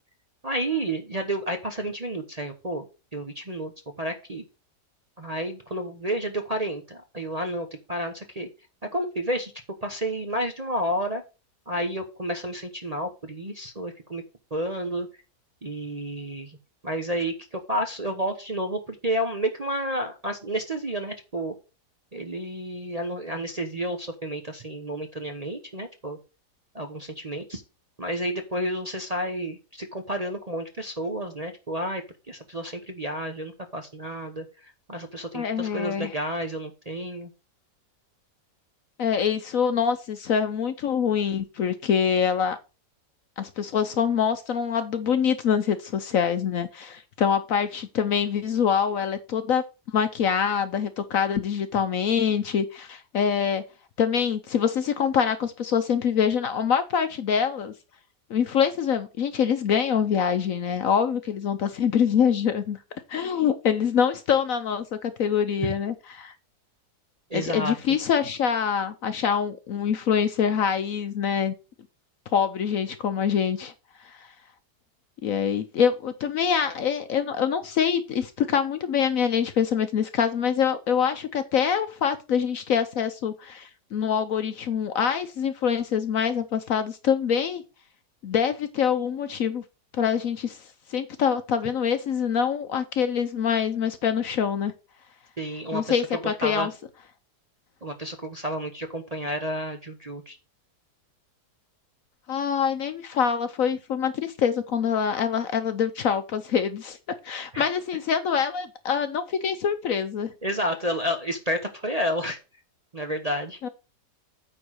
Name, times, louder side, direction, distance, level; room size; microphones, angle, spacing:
voice 1, 0.4-2.9 3.1-3.7 4.0-4.4 5.2-8.5 8.9-9.5 9.8-11.2 11.7-14.2 14.5-15.1 15.6-16.6 16.8-21.5 22.1-26.2 26.7-27.6 28.0-37.3 65.6-65.7 67.3-67.8 95.4-96.0 96.4-96.7 97.8-100.4 107.3-107.7 110.4-112.4 112.9-113.6, equal, 30° right, 0.8 m, -30 dB
voice 2, 35.3-36.1 39.0-42.6 43.4-49.6 49.9-53.6 54.0-57.7 58.3-62.8 63.1-66.3 67.3-71.5 72.3-73.7 74.0-74.3 75.2-87.6 88.2-89.6 89.9-90.6 90.9-94.7 95.7-96.7 102.3-107.0 107.2-110.3 113.6-113.7, left 7 dB, 60° left, 1.0 m, -25 dB
9.1 x 3.9 x 6.3 m
omnidirectional pair, 1.8 m